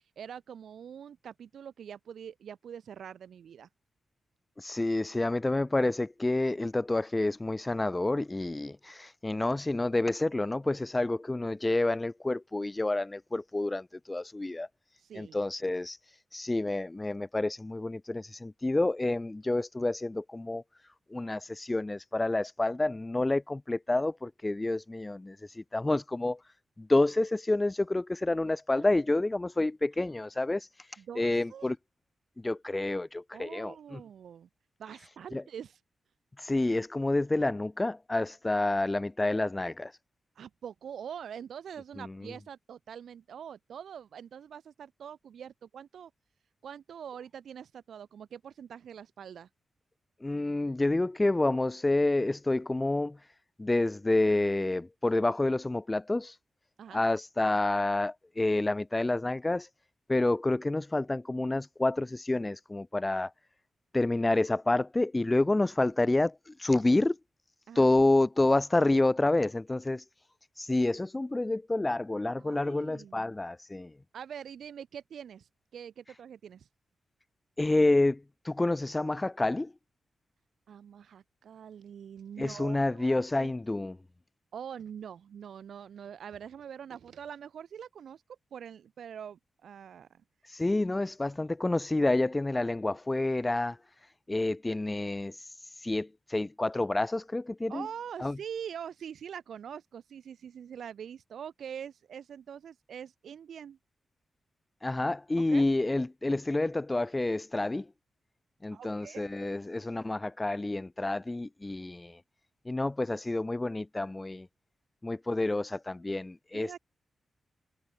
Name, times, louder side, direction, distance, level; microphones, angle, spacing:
voice 1, 0.0-3.7 15.0-15.4 31.0-31.7 33.3-34.5 34.8-35.8 40.4-46.1 46.6-49.5 56.8-57.0 67.7-67.8 72.4-73.3 74.1-76.7 80.7-83.5 84.5-88.2 88.5-90.2 97.7-103.8 105.5-105.6 108.7-109.2 116.5-116.8, right 8 dB, 80° right, 0.8 m, -44 dB
voice 2, 4.6-14.7 15.1-31.8 32.4-34.0 35.3-35.4 36.4-40.0 42.0-42.3 50.2-53.3 53.6-56.4 56.9-59.7 60.1-63.3 63.9-67.2 67.7-70.3 70.6-73.9 77.6-79.7 82.4-84.0 90.4-97.9 98.2-98.4 104.8-107.9 108.6-112.2 112.7-114.5 115.0-116.8, left 2 dB, 15° left, 0.4 m, -29 dB
wide cardioid pair, 155°, 0 cm